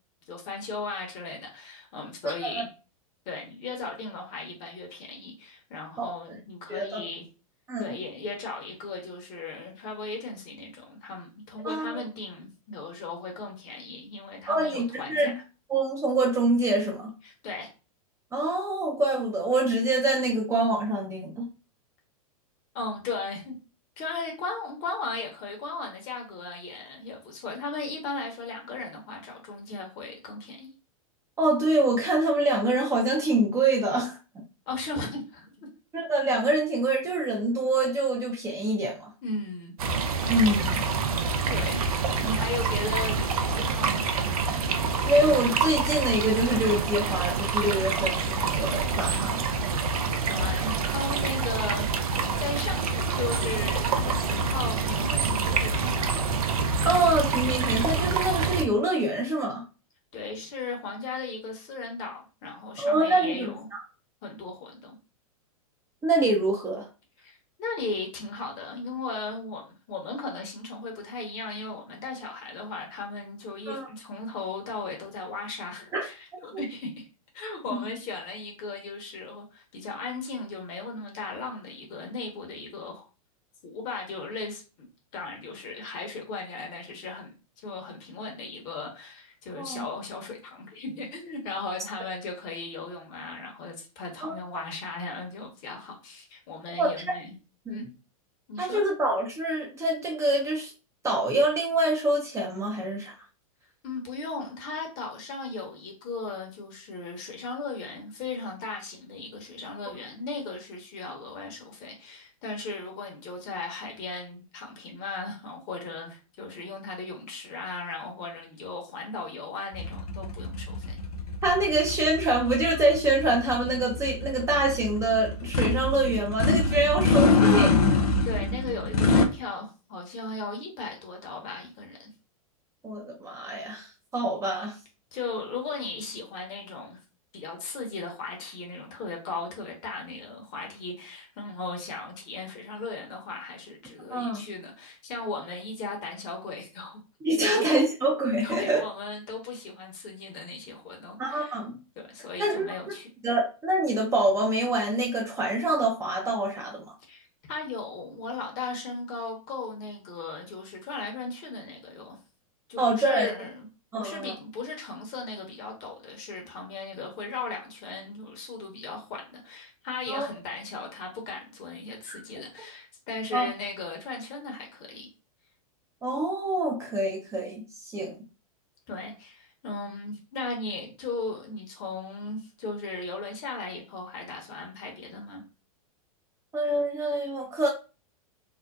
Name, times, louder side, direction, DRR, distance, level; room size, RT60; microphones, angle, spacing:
voice 1, 0.3-2.7 3.3-7.3 7.8-15.3 17.2-17.7 22.7-23.6 24.0-30.7 34.7-35.7 39.2-39.8 41.4-41.8 42.2-44.1 50.3-56.1 60.1-63.7 64.2-65.0 67.2-77.1 77.3-83.1 83.6-84.9 85.1-87.3 87.6-97.3 97.7-97.8 98.5-98.8 103.8-121.0 128.2-132.1 135.1-137.0 137.3-147.0 147.4-147.7 148.4-151.6 152.1-153.1 157.1-162.2 162.7-163.7 163.9-175.1 178.9-185.4, left 3 dB, 40° left, 1 dB, 1.0 m, -37 dB
voice 2, 6.0-6.4 6.7-7.0 7.7-8.0 11.6-12.0 14.5-15.3 15.7-17.1 18.3-21.4 31.4-34.2 35.9-39.1 40.3-40.8 45.1-49.4 56.8-59.6 62.8-63.8 66.0-66.8 73.7-73.9 75.9-76.0 76.5-76.6 77.7-77.8 89.6-89.8 94.2-94.4 96.8-96.9 97.7-97.9 98.6-100.7 101.0-103.1 121.4-127.8 132.8-134.7 144.1-144.4 147.2-148.8 151.2-151.8 152.4-152.7 153.2-156.9 162.8-163.3 163.9-164.3 170.1-170.3 172.1-172.2 173.3-173.5 176.0-177.6 177.9-178.1 186.5-187.7, right 2 dB, 15° right, 0 dB, 0.5 m, -25 dB
sound 1, 39.8-58.6, right 5 dB, 75° right, 0.5 m, -27 dB
sound 2, 119.7-129.3, left 3 dB, 90° left, 0.4 m, -25 dB
2.7 x 2.1 x 2.3 m, 0.32 s
hypercardioid pair, 105°, 19 cm